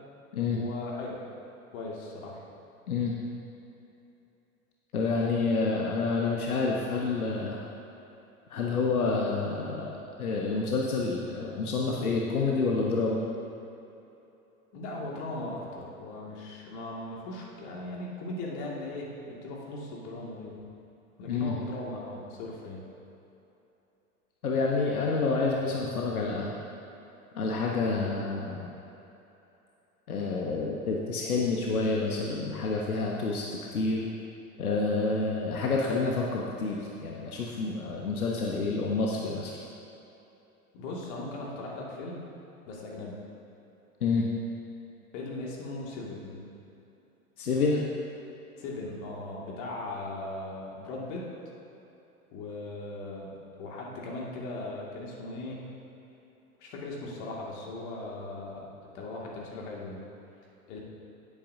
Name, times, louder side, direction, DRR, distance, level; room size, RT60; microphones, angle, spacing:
voice 1, 0.5-1.2 1.7-2.4 14.7-20.6 21.2-22.8 40.7-42.2 42.7-43.1 45.1-46.4 48.6-51.2 52.3-53.3 53.6-55.6 56.6-58.6 58.9-60.0 60.7-60.8, left 2 dB, 50° left, -3 dB, 2.3 m, -38 dB
voice 2, 4.9-7.6 8.5-13.2 21.3-21.6 24.4-26.5 27.3-28.7 30.1-33.4 33.7-34.1 34.6-39.6 44.0-44.3 47.4-47.8, left 3 dB, 75° left, -2 dB, 1.2 m, -28 dB
17.0 x 8.6 x 2.8 m, 2.9 s
figure-of-eight pair, 90°, 44 cm